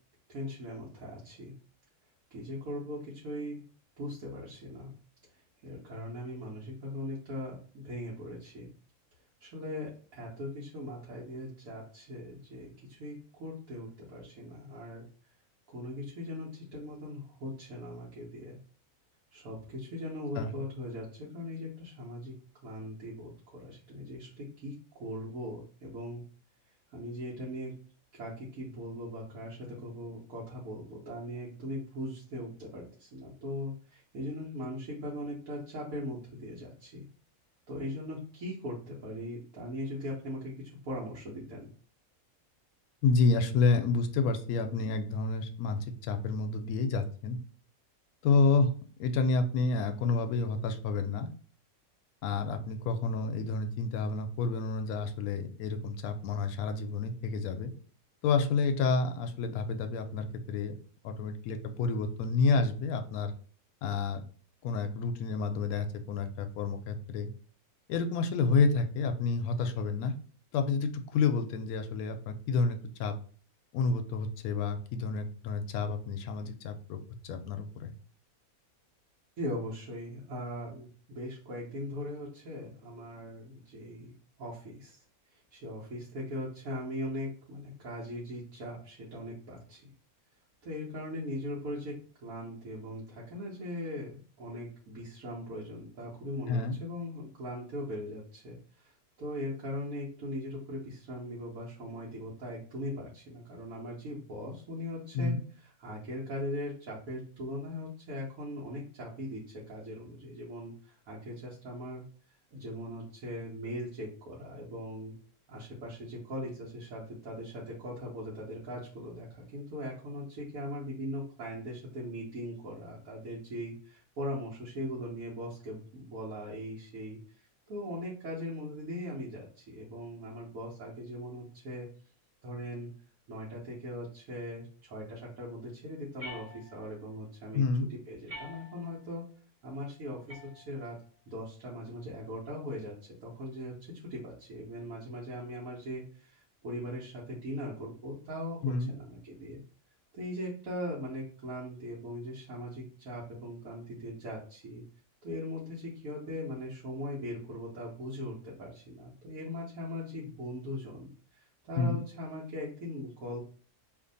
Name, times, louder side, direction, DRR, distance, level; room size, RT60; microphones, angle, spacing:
voice 1, 0.3-1.5 2.3-3.6 4.0-4.9 5.6-8.7 9.4-15.1 15.7-18.6 19.3-22.3 22.6-26.2 26.9-27.7 28.1-37.1 37.7-41.7 79.4-84.1 84.4-85.0 85.3-89.9 90.6-91.9 92.2-112.0 112.5-115.2 115.5-131.9 132.4-132.9 133.3-137.6 138.1-139.2 139.6-141.0 141.3-142.9 143.2-149.6 150.1-154.8 155.2-163.4, left 1 dB, 70° right, -5 dB, 1.2 m, -40 dB
voice 2, 43.0-47.4 48.2-48.7 49.0-51.3 52.2-57.7 58.2-60.7 61.0-63.3 63.8-64.2 64.6-67.3 67.9-70.1 70.5-73.1 73.7-77.0 77.2-77.9 96.5-96.8 105.1-105.4 137.5-137.9 148.6-148.9 161.8-162.0, left 4 dB, 80° left, 6 dB, 1.0 m, -29 dB
sound 1, 136.2-137.1 138.3-139.1 140.3-141.1, left 2 dB, 25° right, 1.0 m, -47 dB
2.7 x 2.5 x 3.8 m, 0.42 s
omnidirectional pair, 1.5 m